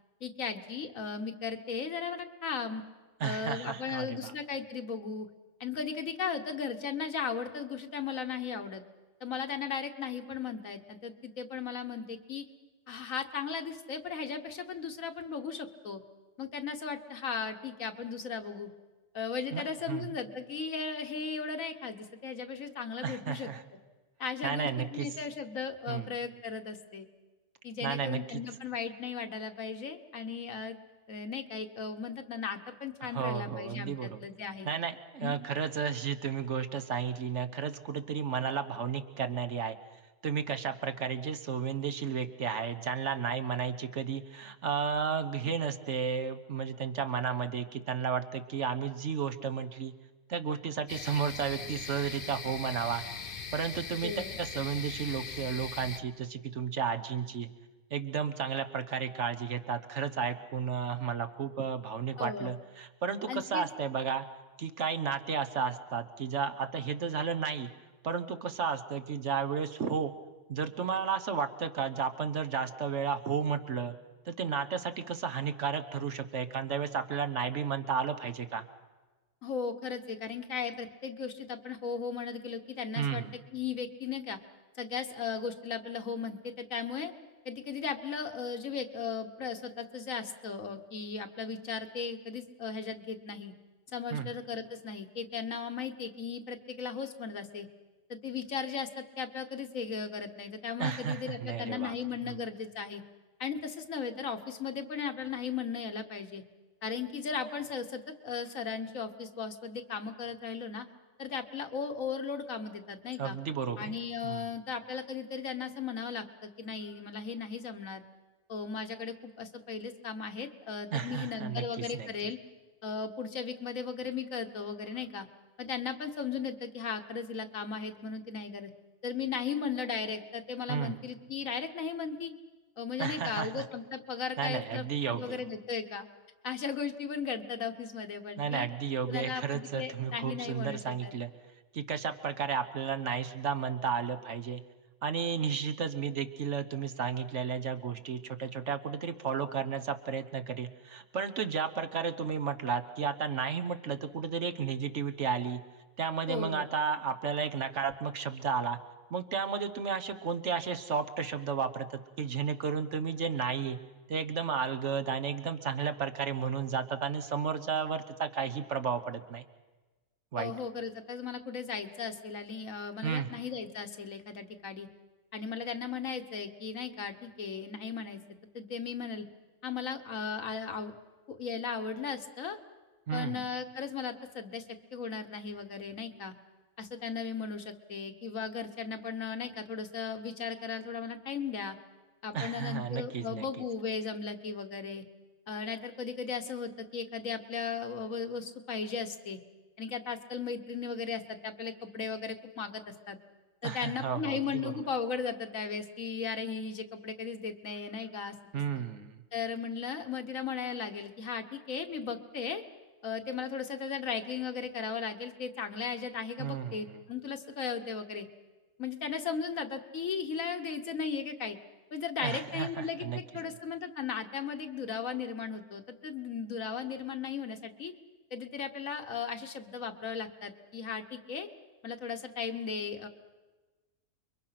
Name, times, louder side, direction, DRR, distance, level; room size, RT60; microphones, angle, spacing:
voice 1, 0.2-2.8 3.2-5.3 5.6-8.8 9.2-12.5 12.9-16.0 16.4-18.7 19.1-23.5 24.2-27.1 27.6-30.8 31.1-34.7 35.2-35.4 54.0-54.4 62.2-62.5 63.3-63.7 79.4-83.2 83.5-84.4 84.8-87.1 87.5-93.5 93.9-97.7 98.1-103.0 103.4-106.4 106.8-110.9 111.2-113.4 113.8-118.0 118.5-122.4 122.8-125.3 125.6-128.7 129.0-132.3 132.8-136.1 136.4-138.7 139.1-141.1 156.3-156.7 170.4-174.9 175.3-178.2 178.5-179.3 179.6-181.0 181.3-182.6 183.1-184.7 184.9-186.3 186.8-191.8 192.2-195.0 195.5-199.4 199.8-203.2 203.6-208.4 209.3-212.6 213.0-218.3 218.8-221.6 221.9-227.9 228.3-231.5 231.8-233.1, left 6 dB, 85° left, 6 dB, 1.7 m, -36 dB
voice 2, 3.2-4.3 19.5-19.6 19.9-20.0 23.0-23.6 24.4-25.1 25.9-26.1 27.8-28.4 33.0-34.2 34.6-39.8 40.2-49.9 50.3-53.0 53.5-57.5 57.9-64.2 64.6-67.7 68.0-70.1 70.5-73.9 74.2-78.7 83.0-83.3 94.1-94.3 100.8-101.9 102.3-102.4 113.2-114.0 114.2-114.5 120.9-122.1 130.7-131.0 133.0-133.6 134.4-135.4 138.4-141.3 141.7-144.6 145.0-155.6 156.0-158.8 159.1-163.8 164.1-169.5 170.3-170.5 173.0-173.4 183.1-183.4 192.3-193.5 203.6-204.7 208.5-209.2 216.4-217.0 222.2-223.5, right 7 dB, 65° right, 10 dB, 1.3 m, -33 dB
sound 1, 50.9-56.0, left 6 dB, 45° left, 1.1 m, -40 dB
29.0 x 23.0 x 5.8 m, 1.3 s
omnidirectional pair, 1.4 m